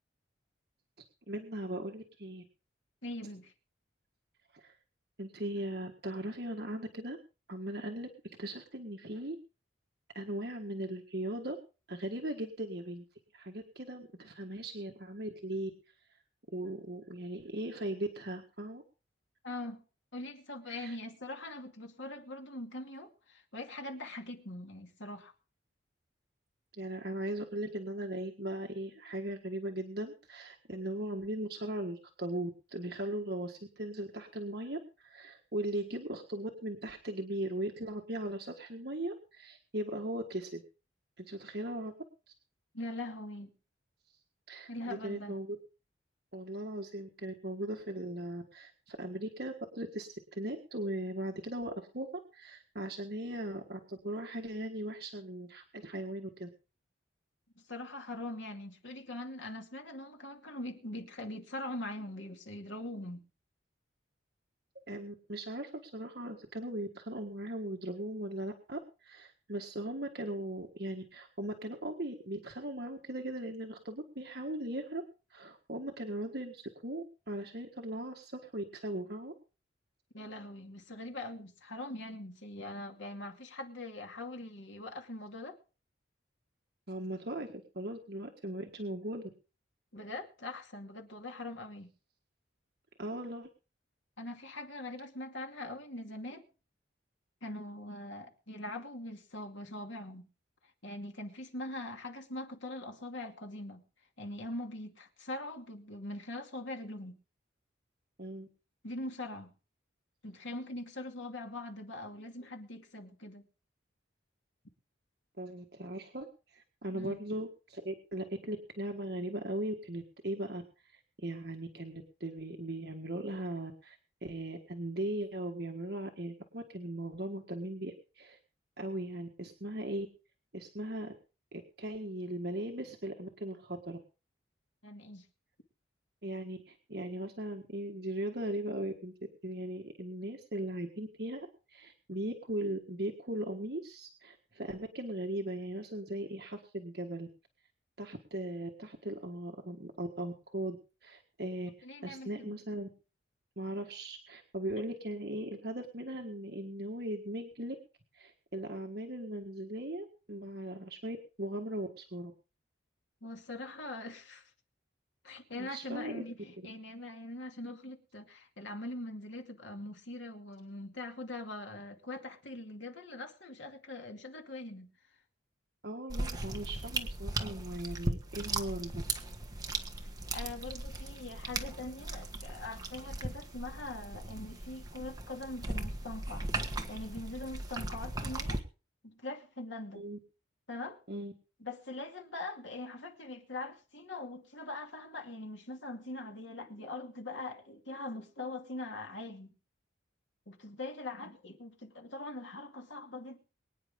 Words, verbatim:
منى بقولك ايه؟ ايه يا بيبي. انتي تعرفي وانا قاعدة كده عمالة اقلب اكتشفت ان في انواع من الرياضة غريبة جدا يا بنتي، حاجات كده ما تفهمهاش هي اتعملت ليه و- و- ويعني ايه فايدتها، فاهمة؟ اه قولي لي. طب يعني الصراحة انا كنت بتفرج برضو من كام يوم ولقيت حاجات ضحكتني يعني الصراحة. يعني انا عايزة اقولك ان انا لقيت بقى ايه حاجة غريبة جدا، ان هو عاملين مصارعة للاخطبوط، بيخلوا الغواصين تنزل تحت المية، واللي يجيب اخطبوط من تحت كبير ويطلع بيه على سطح المية يبقى هو كسب. انت متخيلة العبط؟ يا لهوي، ايه دي الهبل كانت ده؟ موجودة، والله العظيم كانت موجودة في ال في أمريكا فترة الستينات، وبعد كده وقفوها عشان هي اعتبروها حاجة يعني وحشة لحق الحيوان وكده. بصراحة حرام. يعني انت بتقولي كمان، انا سمعت ان هم كمان كانوا بيت... بيتخ... بيتصارعوا معاهم، بيبس- بيضربوهم. أم، مش عارفة بصراحة إذا كانوا بيتخانقوا معاهم ويضربوهم ولا لأ، بس هما كانوا يعني هما كانوا اه بي- بيتخانقوا معاهم كده كده، لأن الأخطبوط بيحاول يهرب، وهما كانوا يقعدوا يمسكوه علشان يطلعوه على السطح ويكسبوا، فاهمة؟ يا لهوي، بس غريبة قوي، بس حرام. يعني انت انا يعني ما فيش حد يحاول يوقف الموضوع ده؟ هما اتوقفت خلاص دلوقتي مبقتش موجودة. بجد احسن، بجد والله حرام قوي. اه والله. انا في حاجة غريبة سمعت عنها قوي، ان زمان كانوا آه، بيلعبوا بالصو- بصوابعهم. يعني كان في اسمها حاجة اسمها قتال الأصابع القديمة. يعني هما بيتصارعوا ب- ب- من خلال صوابع رجلهم. مم. دي المصارعة. متخيل ممكن يكسروا صوابع بعض بقى، ولازم حد يكسب وكده. طب انت عارفة، انا مم. برضو لقيت لقيت لك لعبة غريبة قوي، وكانت ايه بقى؟ يعني كانت بي بيعملوا لها آه، أندية، وبيعملوا لها يعني هما كان الموضوع مهتمين بيه قوي. يعني اسمها ايه؟ اسمها كي الملابس في الأماكن الخطرة. يعني ايه؟ يعني يعني مثلا ايه، دي رياضة غريبة قوي يا بنتي. يعني الناس اللي عايبين فيها بيكوا ال- بيكوا القميص في أماكن غريبة، يعني مثلا زي ايه، حافة جبل، تحت تحت الأ- الأنقاض، آه، ليه نعمل أثناء كده؟ مثلا، معرفش. وبيقولك يعني ايه الهدف منها، ان ان هو يدمج لك الأعمال المنزلية مع شوية مغامرة وإثارة. هو الصراحة يعني أنا مش عشان فاهمة ايه يعني الفكرة. يعني أنا يعني أنا عشان أخلط الأعمال المنزلية تبقى مثيرة وممتعة، أخدها بقى كوا تحت الجبل. أنا أصلا مش قادرة مش قادرة أكوي هنا. اه والله انا مش فاهمة بصراحة، هو يعني ايه الهبل ده؟ انا برضو في حاجة تانية عارفاها كده، اسمها ان في كرة قدم في المستنقع. يعني بينزلوا مستنقعات في النيل، بتلعب في فنلندا. مم. تمام. مم. بس لازم بقى ب- يعني حرفيا بتبقي بتلعبي في طينة، والطينة بقى فاهمة، يعني مش مثلا طينة عادية، لا دي أرض بقى فيها مستوى طينة عالي. وبتبداي تلعبي، وبتبقى طبعا الحركة صعبة جدا.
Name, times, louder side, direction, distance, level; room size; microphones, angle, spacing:
voice 1, 1.3-2.4 4.5-4.8 5.2-7.2 7.5-8.1 8.4-9.4 10.1-11.6 11.9-13.0 13.3-15.7 16.5-18.8 20.7-20.9 26.7-40.6 41.2-41.9 44.5-45.6 46.3-52.1 52.3-56.5 64.9-75.0 75.3-79.3 86.9-89.3 93.0-93.5 108.2-108.5 115.4-128.4 128.8-130.1 130.5-131.1 131.5-134.0 136.2-139.1 139.4-147.3 148.0-150.8 151.0-151.7 152.0-152.9 153.6-157.7 158.1-162.3 165.6-166.2 166.6-166.7 175.8-179.0 189.9-190.2 191.1-191.3, right 1 dB, 55° right, 1.6 m, -38 dB
voice 2, 3.0-3.5 19.4-19.8 20.1-25.3 42.7-43.5 44.7-45.3 57.6-63.2 80.1-85.6 89.9-91.9 94.2-96.5 97.4-100.2 100.8-103.8 104.2-107.2 108.8-109.5 110.2-113.4 116.9-117.2 134.8-135.3 151.8-152.6 163.2-164.5 165.2-174.9 180.3-186.5 186.9-188.6 189.0-190.0 190.7-191.0 191.6-199.5 200.5-203.4, left 2 dB, 80° left, 2.5 m, -42 dB
sound 1, 176.1-188.6, right 2 dB, 20° right, 1.4 m, -38 dB
23.5 x 9.7 x 3.7 m
head